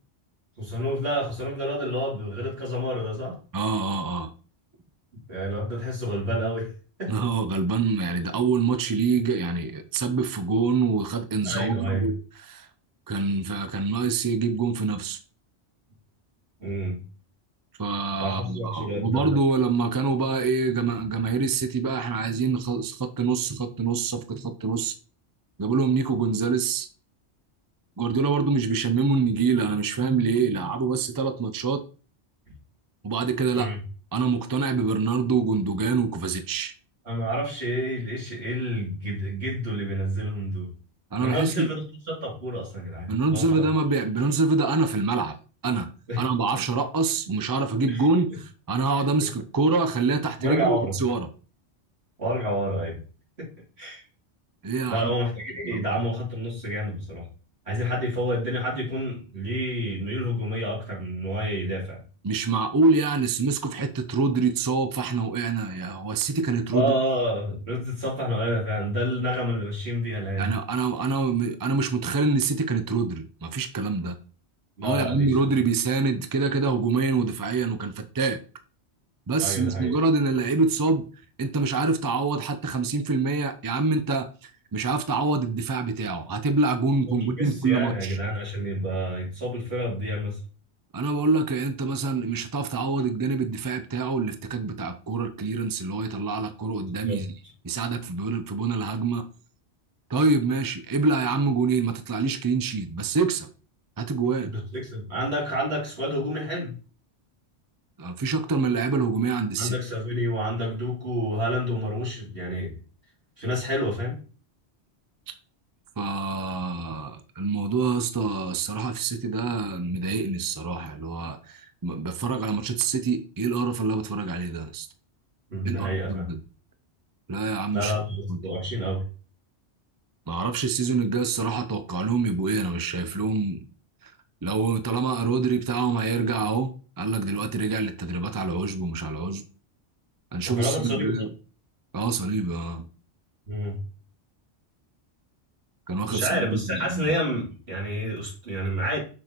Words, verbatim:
خوسانوف، لا خوسانوف ده الواد اللي هو بيتغلط كذا مره ده، صح؟ اه اه اه. يعني الواد ده تحسه غلبان قوي. هو غلبان يعني، ده اول ماتش ليه جا- يعني تسبب في جون وخد انذار. ايوه ايوه. كان فكان ناقص يجيب جون في نفسه. امم. ف لا حظه وحش الواد ده بجد. وبرضه لما كانوا بقى ايه جما... جماهير السيتي بقى احنا عايزين خ- خط نص خط نص صفقة خط نص، جابوا لهم نيكو جونزاليس. جوارديولا برضه مش بيشمموا النجيلة، انا مش فاهم ليه لعبوا بس ثلاث ماتشات وبعد كده لا. امم. انا مقتنع ببرناردو وجوندوجان وكوفازيتش. انا ما اعرفش ايه ايش ايه الجد الجدو اللي بينزلهم دول. انا برناردو بحس سيلفا ده مش شطب كوره اصلا يا جدعان، برناردو حرام سيلفا ده عليك. ما بي... برناردو سيلفا ده انا في الملعب، انا انا ما بعرفش ارقص ومش هعرف اجيب جون. انا هقعد امسك الكوره اخليها تحت رجلي وارجع وابص ورا. ورا. وارجع ورا، ايوه. ايه يا لا عم. هو محتاجين يدعموا خط النص جامد بصراحه. عايزين حد يفوق الدنيا، حد يكون ليه ميول هجوميه اكتر من ان هو يدافع. مش معقول يعني سمسكوا في حته رودري اتصاب فاحنا وقعنا، يا هو السيتي كانت رودري. اه رد تتصفح نوعية فعلا، ده النغمه اللي ماشيين بيها يعني الايام دي. انا انا انا مش متخيل ان السيتي كانت رودري، ما فيش الكلام ده. اه يا لا عم مفيش. رودري بيساند كده كده هجوميا ودفاعيا وكان فتاك، بس ايوه ده مش حقيقي. مجرد ان اللعيب اتصاب انت مش عارف تعوض حتى خمسين في المية يا عم. انت مش عارف تعوض الدفاع بتاعه، هتبلع جون هو مش جونين في ميسي كل يعني يا ماتش. جدعان عشان يبقى يتصاب الفرق دي يعني مثلا. انا بقول لك انت مثلا مش هتعرف تعوض الجانب الدفاعي بتاعه، الافتكاك بتاع الكوره، الكليرنس اللي هو يطلع لك كوره قدام بالظبط. يز- يساعدك في بناء في بناء الهجمه. طيب ماشي ابلع يا عم جونين، ما تطلعليش كلين شيت بس اكسب، هات جوان. بتكسب، عندك عندك سكواد هجومي حلو. مفيش اكتر من اللعيبه الهجوميه عند عندك السيتي. سافيني وعندك دوكو وهالاند ومرموش يعني، في ناس حلوه فاهم. فالموضوع يا اسطى الصراحه في السيتي ده مضايقني الصراحه، اللي هو م- بتفرج على ماتشات السيتي ايه القرف اللي انا بتفرج عليه ده يا اسطى. ايه دي القرف حقيقه ده فعلا. بجد. لا يا عم لا مش لا بس وحشين قوي. ما اعرفش السيزون الجاي الصراحه اتوقع لهم يبقوا ايه، انا مش شايف لهم. لو طالما رودري بتاعهم هيرجع اهو، قال لك دلوقتي رجع للتدريبات على العشب ومش على العشب، هو هنشوف كان واخد السيزون صليبي صح؟ الجاي. اه صليب اه. مم. كان واخد مش عارف، بس صليب. حاسس ان هي م- يعني أسط- يعني معاك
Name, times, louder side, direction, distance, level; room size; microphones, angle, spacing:
voice 1, 0.6-3.4 5.3-6.7 7.0-7.1 11.4-12.1 16.6-17.0 18.2-19.3 33.5-33.8 37.0-40.7 41.2-43.6 46.1-46.3 46.5-46.6 47.9-48.0 48.9-49.3 50.4-51.0 52.2-53.0 53.4-53.5 53.8-54.0 54.9-57.3 57.7-62.0 66.7-70.6 74.8-75.4 79.4-79.9 87.1-90.4 97.0-97.2 104.5-106.7 109.6-112.7 113.4-114.2 125.5-126.3 127.7-129.1 140.4-141.2 143.5-143.8 146.1-149.0, equal, 65° right, 3.2 m, -29 dB
voice 2, 3.5-4.3 7.1-12.7 13.1-15.2 17.8-24.9 25.6-26.9 28.0-31.8 33.0-33.7 34.1-36.7 41.1-41.7 43.1-45.4 45.6-45.9 46.2-51.3 54.6-55.1 55.6-55.9 62.2-66.9 70.4-74.2 74.8-78.4 79.3-81.1 81.4-88.2 90.9-97.3 97.6-99.3 100.1-103.5 104.0-104.5 108.0-109.8 115.3-115.4 116.0-124.9 125.6-126.4 127.3-127.9 128.3-128.4 130.3-133.7 134.0-134.1 134.4-139.4 140.3-141.3 141.9-142.9 145.9-147.2, right 4 dB, 30° right, 0.4 m, -26 dB
6.7 x 6.1 x 3.0 m
omnidirectional pair, 1.2 m